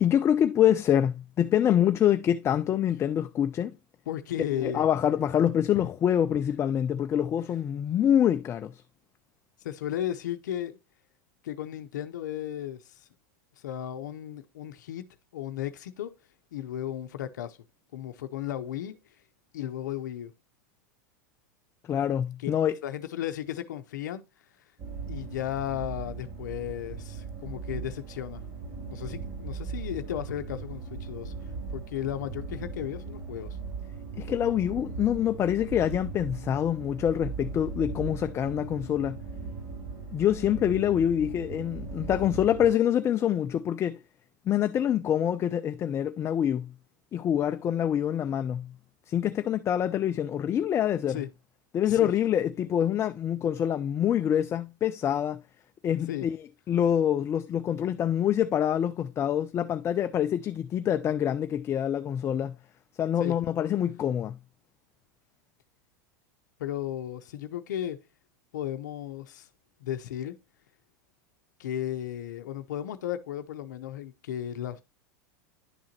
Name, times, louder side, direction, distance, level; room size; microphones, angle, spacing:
voice 1, 0.0-3.8 4.6-8.8 21.9-22.8 34.2-39.2 40.1-44.0 44.5-46.7 47.1-48.7 49.1-51.2 51.7-55.4 55.8-56.4 56.7-62.5 63.0-64.4, left 10 dB, 25° left, 0.4 m, -26 dB
voice 2, 4.1-4.9 9.6-10.8 11.4-13.1 13.6-15.0 15.3-16.1 16.5-17.6 17.9-19.0 19.5-20.3 22.4-22.5 22.8-24.2 25.1-28.4 28.9-31.3 31.7-33.6 51.1-51.3 51.9-52.1 56.1-56.3 63.2-63.3 66.6-68.0 68.5-69.5 69.8-70.3 71.6-74.8, left 11 dB, 80° left, 0.6 m, -35 dB
sound 1, 24.8-42.7, right 5 dB, 35° right, 3.7 m, -39 dB
11.0 x 3.8 x 2.8 m
hypercardioid pair, 105°, 10 cm